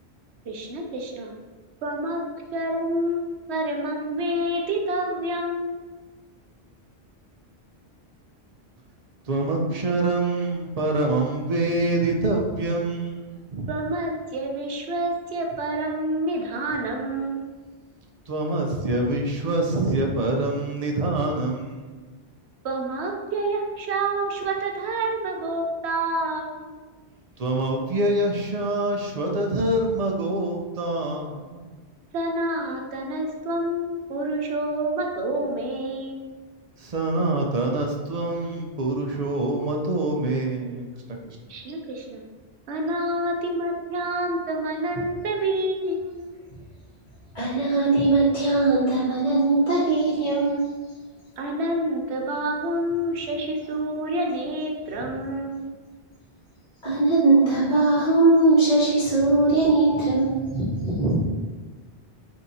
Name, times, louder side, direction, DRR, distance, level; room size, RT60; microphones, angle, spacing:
voice 1, 0.5-1.3 1.8-2.2 2.5-5.8 13.7-17.5 22.6-26.6 32.1-36.2 41.5-42.2 42.7-46.4 51.4-55.7, right 1 dB, 80° right, 1 dB, 0.9 m, -28 dB
voice 2, 9.3-13.7 18.3-22.1 27.4-31.6 36.8-40.9 41.2-41.4, right 2 dB, 50° right, 1 dB, 0.5 m, -25 dB
voice 3, 47.4-50.7 56.8-61.1, right 2 dB, 45° left, -11 dB, 1.8 m, -20 dB
3.6 x 2.7 x 4.1 m, 1.3 s
omnidirectional pair, 1.1 m